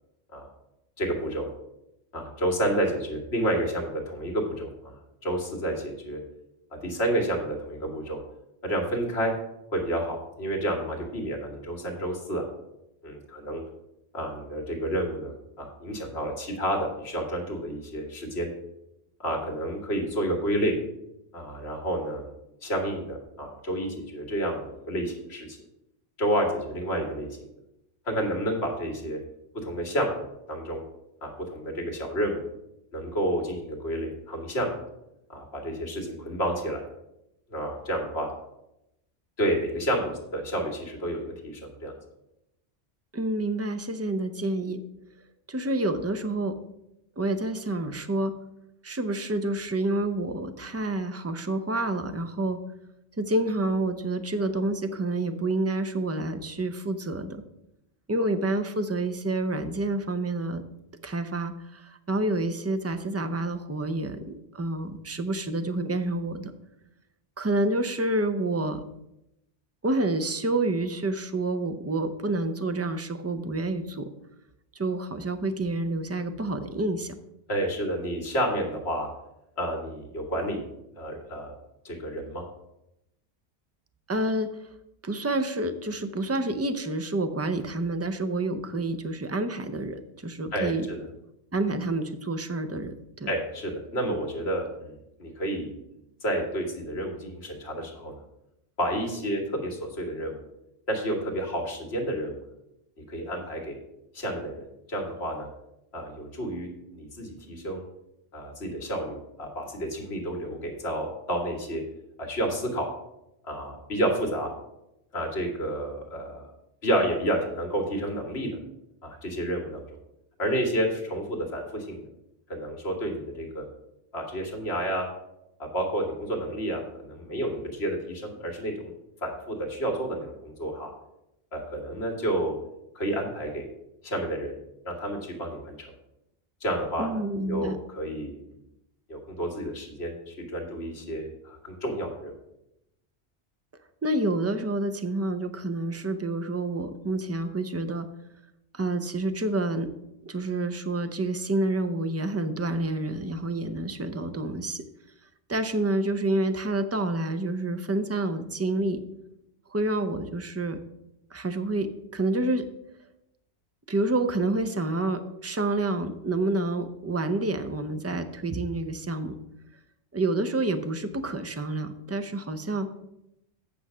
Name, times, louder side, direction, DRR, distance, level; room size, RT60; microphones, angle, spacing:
voice 1, 1.0-1.5 2.1-6.2 6.8-8.2 8.6-9.3 9.7-12.4 13.0-13.6 14.1-18.5 19.2-20.8 21.3-22.3 22.6-25.6 26.2-27.3 28.1-29.2 29.6-30.8 31.2-32.4 32.9-34.8 35.3-36.9 37.5-38.3 39.4-42.0 77.5-79.1 79.6-80.7 81.0-81.5 81.9-82.4 90.5-91.0 93.3-95.7 96.2-98.2 98.8-100.4 100.9-102.5 103.1-103.8 104.1-105.5 105.9-107.8 108.3-111.8 112.2-112.9 113.4-114.5 115.1-116.4 116.8-118.6 119.0-119.8 120.4-122.1 122.5-123.7 124.1-125.1 125.6-128.9 129.2-130.9 131.5-132.6 133.0-133.7 134.0-134.6 134.9-135.9 136.6-137.2 137.5-138.4 139.1-142.3, right 1 dB, 75° left, 2 dB, 1.9 m, -30 dB
voice 2, 43.1-44.8 45.5-46.5 47.2-48.3 48.8-52.6 53.1-57.4 58.1-60.6 61.0-66.5 67.4-68.8 69.8-74.1 74.7-77.1 84.1-84.7 85.0-90.9 91.5-93.3 137.0-137.8 144.0-148.1 148.7-149.9 150.3-154.8 155.5-159.0 159.7-160.8 161.3-162.6 163.9-169.3 170.1-172.9, right 2 dB, 20° right, 9 dB, 0.4 m, -28 dB
8.5 x 6.1 x 5.5 m, 0.85 s
omnidirectional pair, 1.1 m